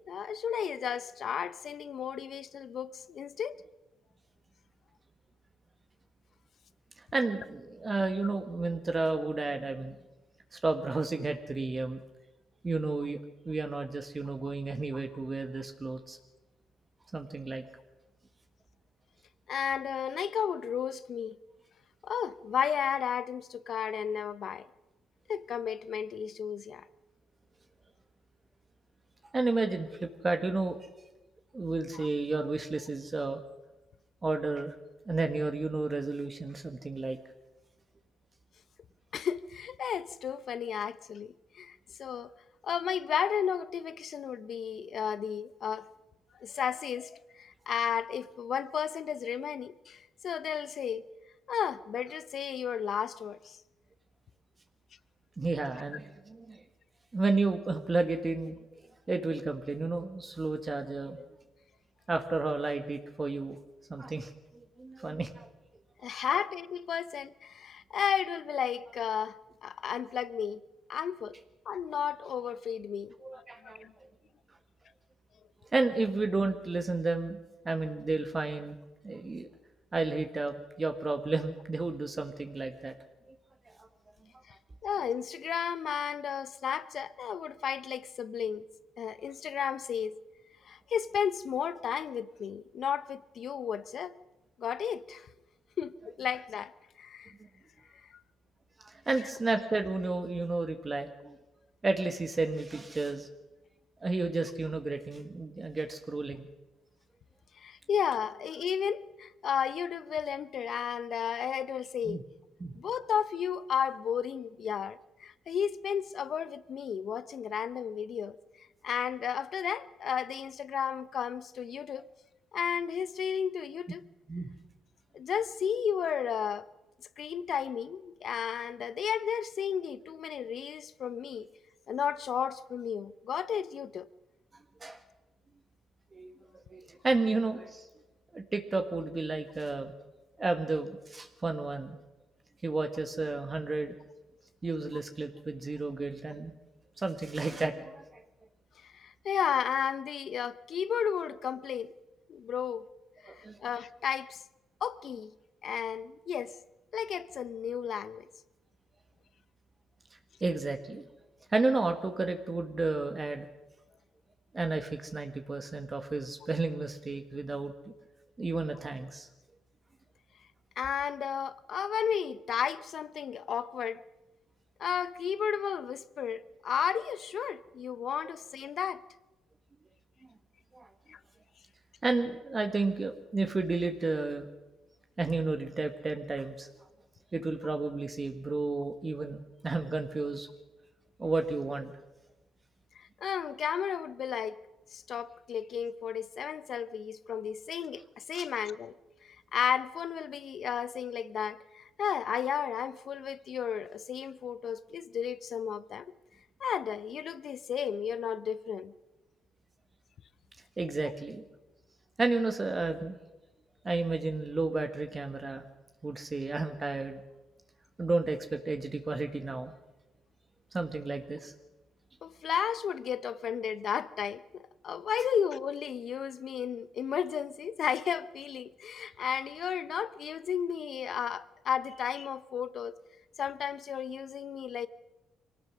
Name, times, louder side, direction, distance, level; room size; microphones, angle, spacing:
voice 1, 0.0-3.6 19.5-21.4 22.0-24.7 25.3-26.8 31.9-32.1 39.1-42.3 42.6-45.8 46.4-51.0 51.5-53.6 66.0-69.4 69.6-70.6 70.9-71.4 71.7-73.9 84.5-84.6 84.8-88.6 89.0-90.2 90.6-94.2 94.6-95.3 95.8-95.9 96.2-96.7 97.0-97.3 107.6-112.2 112.7-122.0 122.5-124.0 125.1-126.7 127.2-131.5 131.9-134.1 148.8-151.9 152.3-152.8 153.2-154.4 154.8-155.3 155.6-156.5 156.9-158.3 170.8-174.0 174.8-179.0 181.1-181.2 192.9-194.6 194.9-198.9 199.2-206.1 206.6-208.9 222.2-232.9 233.4-234.9, left 8 dB, 60° left, 0.8 m, -33 dB
voice 2, 7.0-10.0 10.5-12.0 12.6-13.2 13.5-16.2 17.1-17.6 29.3-30.9 31.5-33.4 34.2-34.7 35.1-37.2 55.4-56.6 57.1-58.6 59.1-61.3 62.1-63.6 63.9-65.5 73.2-73.9 75.7-77.4 77.7-78.8 79.0-79.5 79.9-82.9 83.7-83.9 98.8-101.4 101.8-103.3 104.0-106.5 112.1-112.2 112.6-112.8 124.3-124.6 134.8-135.0 136.1-136.3 136.7-137.9 138.3-139.9 140.4-142.0 142.6-144.0 144.6-146.5 147.0-148.2 153.2-153.6 160.4-161.0 161.5-163.5 164.5-167.9 168.4-169.3 180.7-180.9 182.0-184.5 185.2-186.7 187.3-190.5 191.2-191.9 198.3-198.4 210.8-211.4 212.2-213.2 213.8-215.6 216.0-217.2 218.0-219.7 220.7-221.5, right 3 dB, 30° right, 1.6 m, -32 dB
23.0 x 18.5 x 6.3 m
cardioid pair, 90°, 0 cm